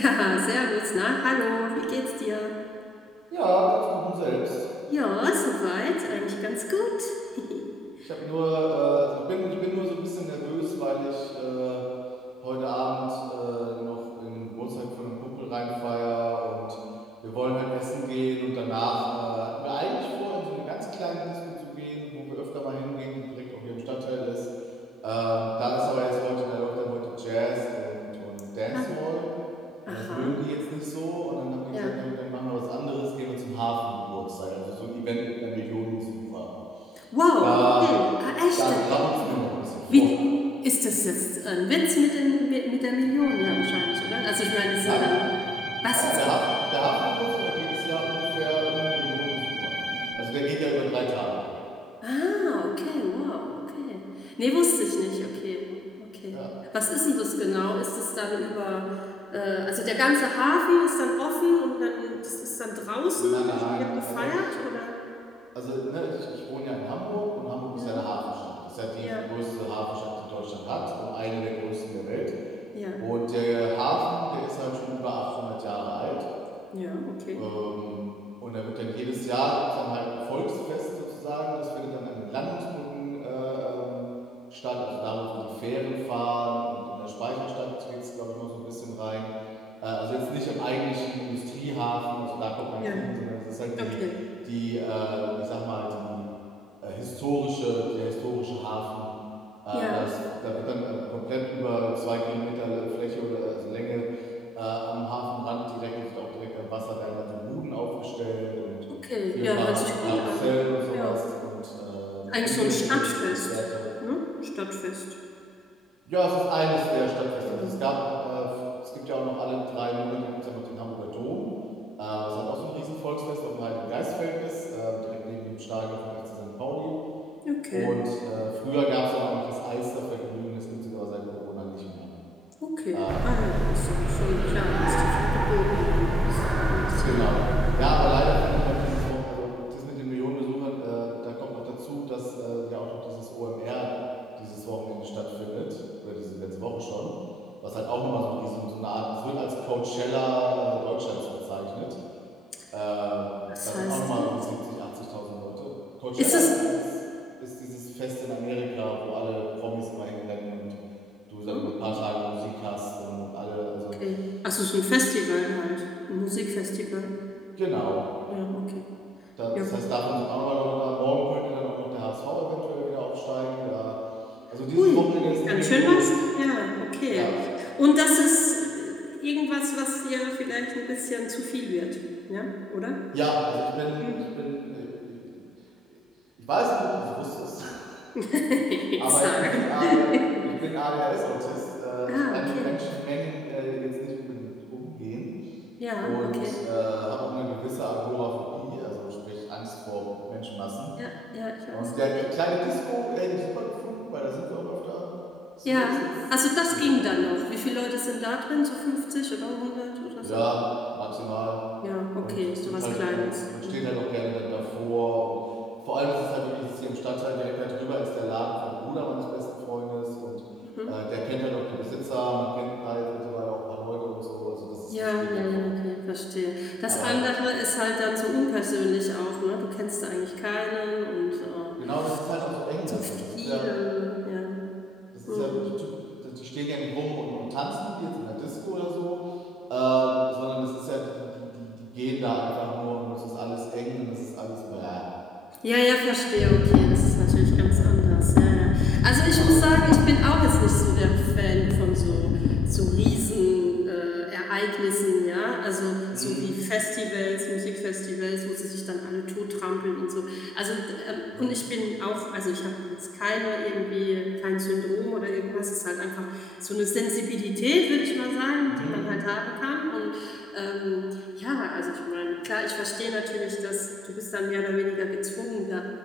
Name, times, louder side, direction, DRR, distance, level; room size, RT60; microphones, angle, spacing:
voice 1, 0.0-2.6 4.9-7.7 8.0-8.1 28.7-29.0 29.9-30.4 31.7-32.0 37.0-38.8 39.9-40.1 40.6-45.2 45.8-46.0 52.0-56.4 56.7-58.9 59.3-65.0 67.7-68.0 69.0-69.3 72.7-73.0 76.7-77.4 92.8-93.0 93.8-94.1 99.7-100.0 109.0-110.5 110.9-111.2 112.3-113.5 114.0-114.3 114.5-115.0 117.5-117.7 127.4-127.9 132.6-137.3 153.5-154.3 156.2-156.4 161.5-161.7 164.0-167.1 168.3-168.9 169.5-169.7 174.8-175.0 175.5-176.1 176.4-177.3 177.8-182.0 182.3-183.0 184.0-184.3 188.1-189.5 189.8-190.4 192.1-192.7 195.8-196.5 201.0-201.8 202.2-202.3 205.6-206.0 206.3-210.4 211.8-213.3 213.6-213.8 220.6-220.9 224.9-231.8 232.9-233.1 233.3-234.6 235.3-235.6 245.6-271.1 271.4-273.8 274.1-275.8, left 3 dB, 25° left, 1 dB, 0.7 m, -27 dB
voice 2, 3.3-4.7 8.0-11.8 12.4-16.7 17.2-24.5 25.0-29.3 29.8-36.5 37.4-37.9 38.6-40.1 44.8-45.1 45.9-49.7 50.2-51.4 56.3-56.5 63.2-64.5 65.5-72.3 73.0-76.2 77.4-78.1 78.4-84.0 84.5-89.3 89.8-94.0 94.5-96.2 96.8-99.1 99.6-100.1 100.4-104.0 104.6-108.8 109.3-113.9 116.1-118.5 119.1-121.5 122.0-126.9 127.7-132.1 132.9-133.4 137.0-143.9 144.4-147.1 147.6-151.9 152.7-153.3 153.6-155.7 156.0-156.5 157.4-160.7 161.3-164.0 167.6-168.0 169.4-173.9 174.5-176.0 177.1-177.3 183.1-185.5 186.5-188.0 189.0-190.1 190.6-195.3 196.0-200.9 201.7-205.1 205.6-206.1 206.7-207.1 210.2-210.6 210.9-211.6 212.2-215.6 215.8-220.4 220.8-224.8 225.2-225.6 226.9-227.2 231.8-233.7 235.1-239.4 239.7-245.0 247.7-247.9 249.4-249.6 256.1-256.5 261.3-261.6 268.7-269.2, right 2 dB, 70° right, -2 dB, 1.6 m, -30 dB
sound 1, 43.2-50.1, left 1 dB, 45° right, 2.1 m, -31 dB
sound 2, 133.1-139.1, right 1 dB, 20° right, 0.5 m, -24 dB
sound 3, 246.4-253.1, left 7 dB, 65° left, 0.4 m, -21 dB
11.5 x 4.0 x 5.4 m, 2.6 s
cardioid pair, 170°, 0 cm